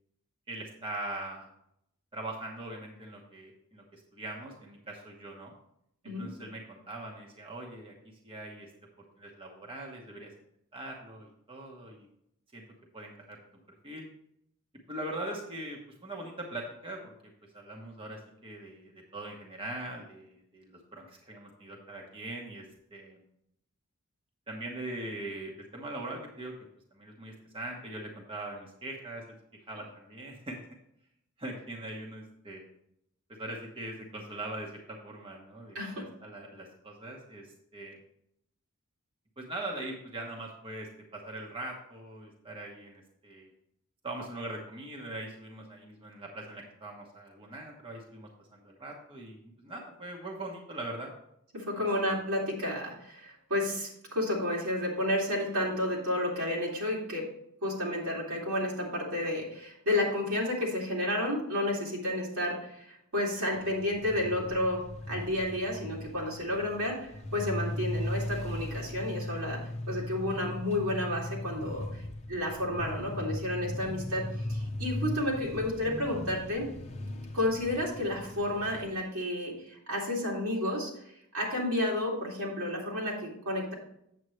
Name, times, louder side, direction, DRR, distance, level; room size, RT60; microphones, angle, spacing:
voice 1, 0.5-1.5 2.1-5.5 6.0-8.7 9.2-10.3 10.7-12.1 12.5-12.6 12.9-13.4 13.8-14.1 14.9-17.1 17.5-22.6 22.9-23.2 24.5-26.5 26.9-29.2 29.7-30.6 31.4-32.6 33.3-38.0 39.4-43.5 44.0-51.1 52.1-52.2, right 1 dB, 25° right, -1 dB, 1.1 m, -41 dB
voice 2, 51.5-57.2 57.6-69.6 69.9-72.0 72.3-76.7 77.3-80.9 81.3-83.7, left 1 dB, 75° right, -3 dB, 2.6 m, -31 dB
sound 1, 63.5-79.0, left 1 dB, 30° left, 0.7 m, -38 dB
8.1 x 7.8 x 3.2 m, 0.75 s
head